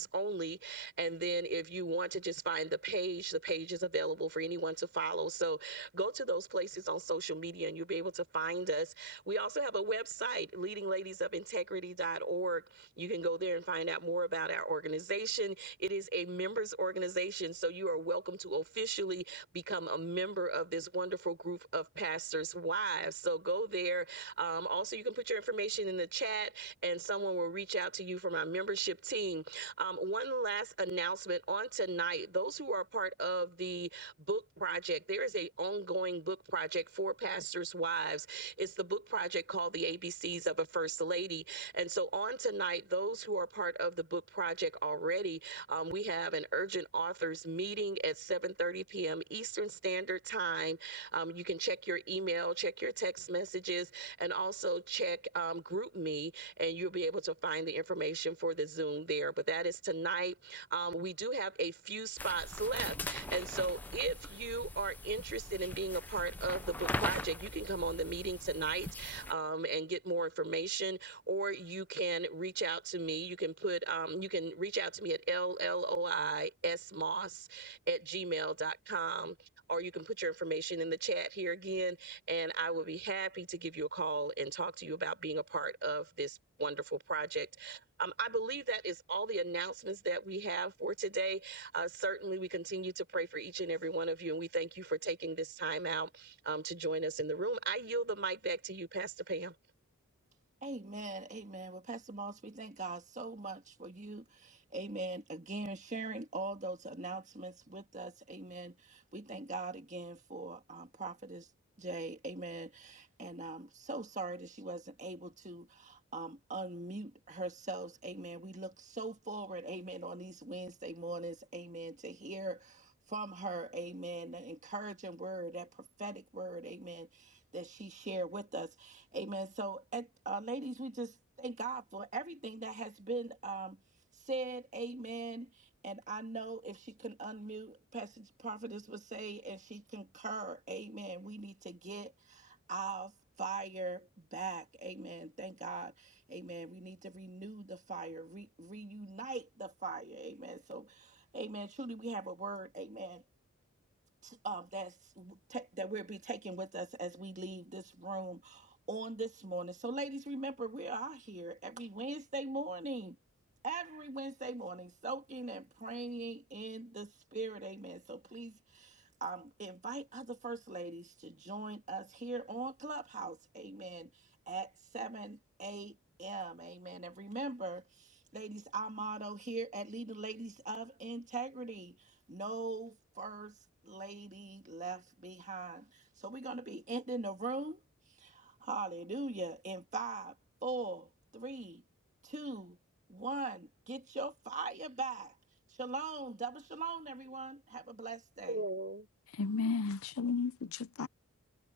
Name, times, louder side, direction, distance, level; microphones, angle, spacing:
voice 1, 0.0-79.4 79.7-99.5 198.5-199.1, right 3 dB, 50° right, 4.2 m, -35 dB
sound 1, 62.2-69.3, left 2 dB, 10° left, 0.4 m, -41 dB
voice 2, 100.6-111.5 111.8-133.8 134.1-143.1 143.4-153.2 154.2-163.2 163.6-183.6 183.8-187.8 188.2-190.3 190.6-191.8 192.2-192.8 193.1-195.4 195.7-198.6, right 3 dB, 35° right, 1.7 m, -41 dB
voice 3, 199.4-201.1, left 5 dB, 80° left, 0.6 m, -33 dB
head